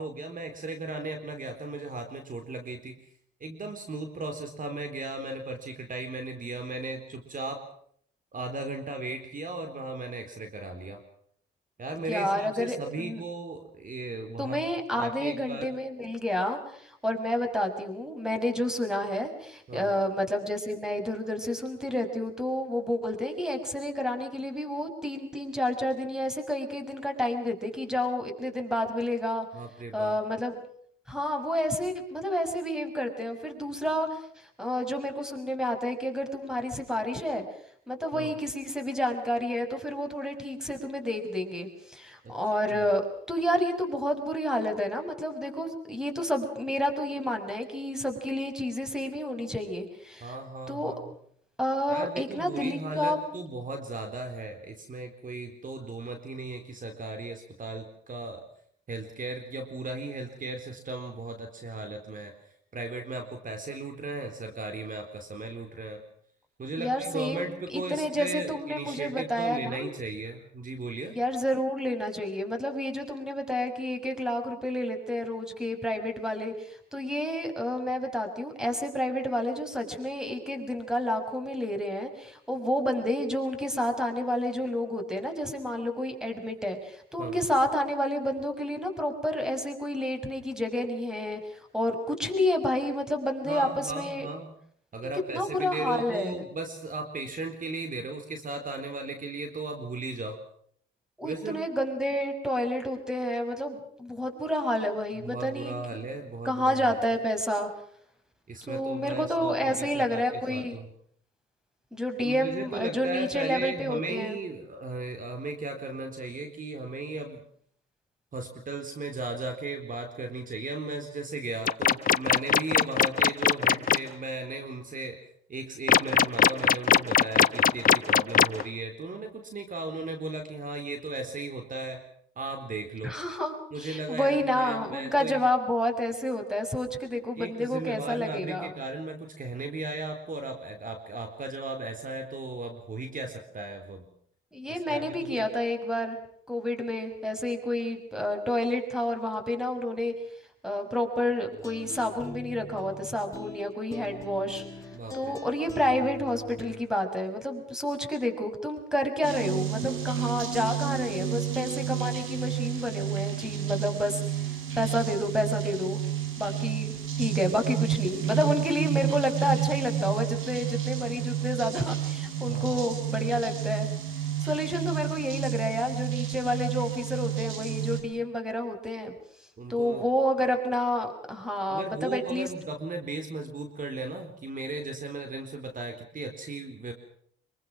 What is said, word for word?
हो गया, मैं एक्सरे कराने अपना गया था, मुझे हाथ में चोट लग गई थी। एकदम स्मूथ प्रोसेस था, मैं गया, मैंने पर्ची कटाई, मैंने दिया, मैंने चुपचाप आधा घंटा वेट किया और वहां मैंने एक्सरे करा लिया। यार मेरे यार हिसाब से अगर सभी को ये, वहां तुम्हें जाके आधे एक बार। घंटे में मिल गया, और मैं बताती हूँ मैंने जो सुना है, हाँ। अ, मतलब जैसे मैं इधर उधर से सुनती रहती हूँ, तो वो बोलते हैं कि एक्सरे कराने के लिए भी वो तीन तीन चार चार दिन या ऐसे कई कई दिन का टाइम देते हैं कि जाओ इतने दिन बाद मिलेगा। बाप रे आ, बाप। मतलब हाँ, वो ऐसे मतलब ऐसे बिहेव करते हैं। फिर दूसरा अ, जो मेरे को सुनने में आता है कि अगर तुम्हारी सिफारिश है, मतलब वही हाँ। किसी से भी जानकारी है, तो फिर वो थोड़े ठीक से तुम्हें देख देंगे। और अच्छा। अ, तो यार ये तो बहुत बुरी हालत है ना। मतलब देखो, ये तो सब, मेरा तो ये मानना है कि सबके लिए चीज़ें सेम ही होनी चाहिए। हाँ हाँ तो हाँ। आ, यार एक देखो, ना बुरी दिल्ली का। हालत तो बहुत ज्यादा है, इसमें कोई तो दो मत ही नहीं है कि सरकारी अस्पताल का हेल्थ केयर या पूरा ही हेल्थ केयर सिस्टम बहुत अच्छे हालत में है। प्राइवेट में आपको पैसे लूट रहे हैं, सरकारी में आपका समय लूट रहे हैं। मुझे यार लगता है सेम, गवर्नमेंट पे को इस इतने पे जैसे तुमने मुझे इनिशिएटिव तो बताया लेना ना, ही चाहिए। जी बोलिए। यार जरूर लेना चाहिए। मतलब ये जो तुमने बताया कि एक एक लाख रुपए ले लेते हैं रोज के प्राइवेट वाले, तो ये अ, मैं बताती हूँ, ऐसे प्राइवेट वाले जो सच में एक एक दिन का लाखों में ले रहे हैं, और वो बंदे जो उनके साथ आने वाले जो लोग होते हैं ना, जैसे मान लो कोई एडमिट है, तो उनके हाँ साथ आने वाले बंदों के लिए ना प्रॉपर ऐसे कोई लेटने की जगह नहीं है, और कुछ नहीं है भाई। मतलब बंदे हाँ आपस हाँ में, हाँ। अगर आप कितना पैसे भी बुरा दे रहे हो हाल है। तो बस आप पेशेंट के लिए ही दे रहे हो, उसके साथ आने वाले के लिए तो आप भूल ही जाओ। वो वैसे इतने गंदे टॉयलेट होते हैं, मतलब बहुत बुरा हाल है भाई। बहुत पता बुरा नहीं कि हाल है, बहुत कहाँ बुरा हाल जाता है है। पैसा। इसमें तो तो मेरे को मैं तो सौ ऐसे ही लग प्रतिशत रहा है, आपके कोई साथ हूँ। जो तो मुझे तो डीएम जो लगता है नीचे पहले लेवल पे हमें होते हैं। ही अ, हमें क्या करना चाहिए कि हमें ही अब हॉस्पिटल्स में जा जाके बात करनी चाहिए। अब मैं जैसे गया तो मैंने भी वहाँ के जो हेड थे, मैंने उनसे एक एक मिनट मांगा, मैंने उनको बताया कि इतनी इतनी प्रॉब्लम हो रही है, तो उन्होंने कुछ नहीं कहा, उन्होंने बोला कि हाँ ये तो ऐसे ही होता है, आप देख लो। मुझे लगा वही यार ना, मैं मैं उनका कोई जवाब बहुत ऐसे होता है, सोच के देखो एक बंदे को कैसा जिम्मेवार नागरिक लगेगा। के कारण मैं कुछ कहने भी आया आपको, और आप, आप आपका जवाब ऐसा है, तो अब हो ही क्या सकता है वो। ये इस मैंने टाइम पे भी तो। किया था एक बार, कोविड में। ऐसे ही कोई टॉयलेट था, और वहाँ पे ना उन्होंने प्रॉपर कोई साबुन भी नहीं रखा हुआ था, साबुन या कोई हैंड वॉश। बाप तो रे। और ये प्राइवेट हॉस्पिटल की बात है, मतलब सोच के देखो तुम कर क्या रहे हो। मतलब कहाँ जा कहाँ रहे हैं, बस पैसे कमाने की मशीन बने हुए हैं चीज। मतलब बस पैसा दे दो, पैसा दे दो, बाकी ठीक है, बाकी कुछ नहीं। मतलब उनके लिए मेरे को लगता है अच्छा ही लगता होगा, जितने जितने मरीज उतने ज़्यादा उनको बढ़िया लगता है। सोल्यूशन तो मेरे को यही लग रहा है यार, जो नीचे वाले जो ऑफिसर होते हैं, वही जो डीएम वगैरह होते हैं, तो उनको वो अगर अपना, हाँ अगर वो मतलब अगर एटलीस्ट। अपने बेस मजबूत कर लेना कि मेरे जैसे मैंने रिम्स में बताया कितनी अच्छी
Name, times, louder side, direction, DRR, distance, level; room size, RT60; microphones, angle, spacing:
voice 1, 0.0-3.0 3.4-7.6 8.3-11.0 11.8-14.6 15.0-15.7 19.7-19.9 29.5-30.2 38.1-38.3 42.2-42.3 42.7-42.8 50.2-51.1 51.9-58.4 58.9-62.3 62.7-66.0 66.6-71.1 87.2-87.4 93.5-94.5 94.9-100.4 101.2-101.7 105.2-107.0 108.5-110.2 110.5-110.9 112.2-117.4 118.3-125.2 125.5-132.1 132.4-133.1 133.7-135.4 137.4-144.1 144.7-145.4 154.9-155.3 172.5-172.7 173.1-173.2 179.6-180.1 181.7-186.9, right 2 dB, 45° right, 6 dB, 3.9 m, -36 dB
voice 2, 12.1-13.2 14.4-29.5 29.9-30.6 31.1-34.1 34.6-37.4 37.9-43.0 43.3-50.3 50.7-50.9 51.6-53.2 66.8-69.9 71.1-94.3 95.3-96.4 101.2-105.7 106.4-107.7 108.6-110.8 111.9-114.4 133.0-138.7 144.5-146.2 146.5-150.1 150.6-154.6 155.1-166.0 166.4-173.9 174.4-179.1 179.7-182.5, left 1 dB, 5° right, 6 dB, 6.0 m, -30 dB
sound 1, 121.7-124.0 125.9-128.6, left 7 dB, 45° left, 1.2 m, -20 dB
sound 2, 151.5-156.8, left 2 dB, 15° left, 6.3 m, -41 dB
sound 3, 159.2-178.0, right 10 dB, 80° right, 5.1 m, -30 dB
26.0 x 23.5 x 6.2 m, 0.63 s
cardioid pair, 90°, 20 cm